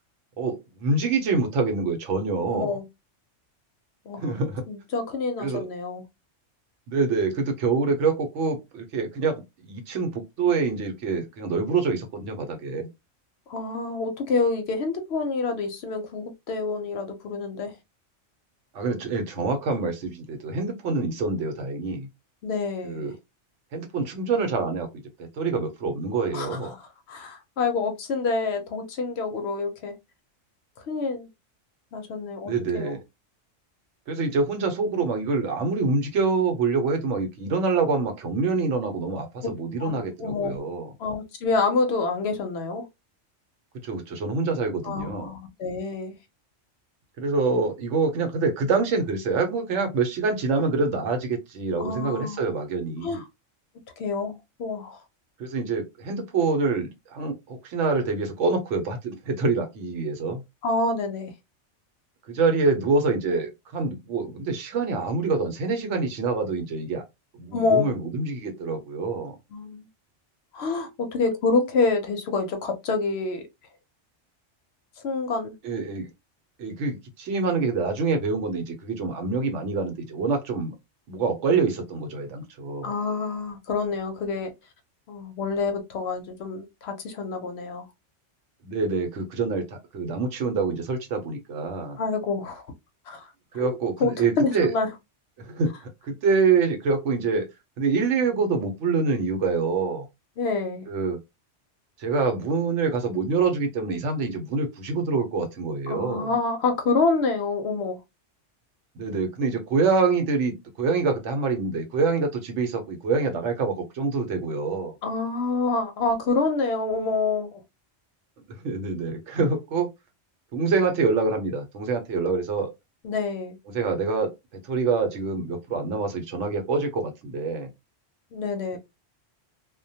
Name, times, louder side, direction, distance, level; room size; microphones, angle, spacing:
voice 1, 0.4-2.8 4.2-4.6 5.4-5.7 6.9-12.9 18.7-22.1 22.8-23.2 23.7-26.8 32.4-33.0 34.1-40.9 43.8-45.3 47.2-53.2 55.4-60.4 62.3-67.0 67.4-69.3 75.6-76.1 76.6-80.7 81.1-82.9 88.6-92.0 93.5-94.7 95.4-95.7 96.0-97.5 97.8-100.1 100.9-101.2 102.0-106.3 109.0-114.9 118.6-119.9 120.5-122.7 123.7-124.3 124.6-127.7, right 4 dB, 75° right, 1.0 m, -26 dB
voice 2, 2.5-2.8 4.1-4.4 4.7-6.0 13.5-17.7 22.4-23.0 26.3-29.9 30.9-31.3 31.9-33.0 39.8-40.6 41.0-42.9 44.8-46.1 51.8-52.4 53.0-53.2 54.0-55.0 60.6-61.3 67.5-67.9 69.5-69.9 70.5-73.4 75.0-75.6 82.8-84.5 85.1-87.9 92.0-92.6 93.1-94.9 100.4-100.8 105.9-108.0 115.0-117.6 123.0-123.6 128.3-128.8, left 4 dB, 65° left, 0.8 m, -27 dB
2.2 x 2.1 x 2.6 m
omnidirectional pair, 1.3 m